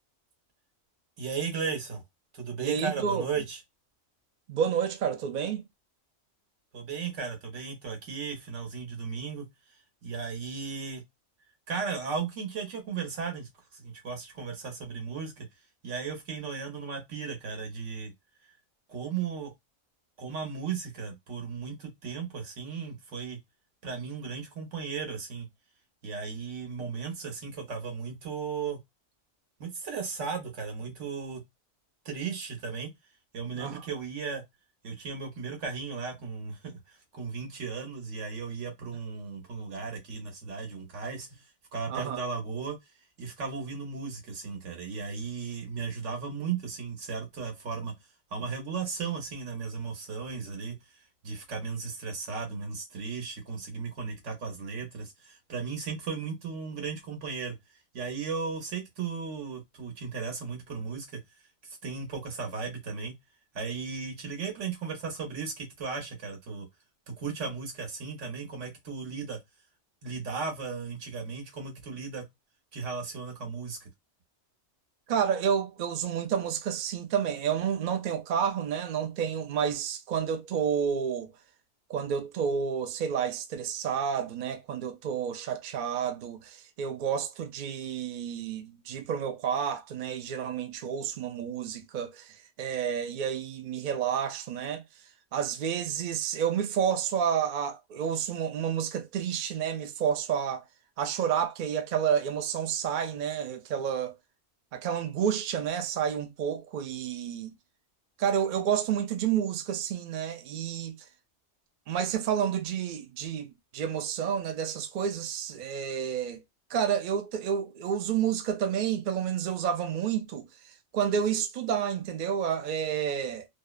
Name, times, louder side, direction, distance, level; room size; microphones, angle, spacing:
voice 1, 1.2-2.0 2.3-3.6 6.7-9.5 10.0-11.0 11.7-15.5 15.8-18.1 18.9-19.5 20.2-23.4 23.8-25.5 26.0-28.8 29.6-31.4 32.0-32.9 33.3-34.4 34.8-41.4 41.7-42.8 43.2-47.9 48.3-51.0 51.2-57.6 57.9-61.2 61.6-63.2 63.5-66.7 67.1-69.4 70.0-72.2 72.7-73.9, right 5 dB, 80° right, 1.2 m, -36 dB
voice 2, 2.6-3.2 4.5-5.6 33.5-33.8 41.9-42.2 75.1-81.3 81.9-94.8 95.3-100.6 101.0-104.1 104.7-107.5 108.2-111.0 111.9-116.4 116.7-120.5 120.9-123.5, right 8 dB, 60° right, 0.5 m, -30 dB
2.7 x 2.0 x 2.2 m
omnidirectional pair, 1.2 m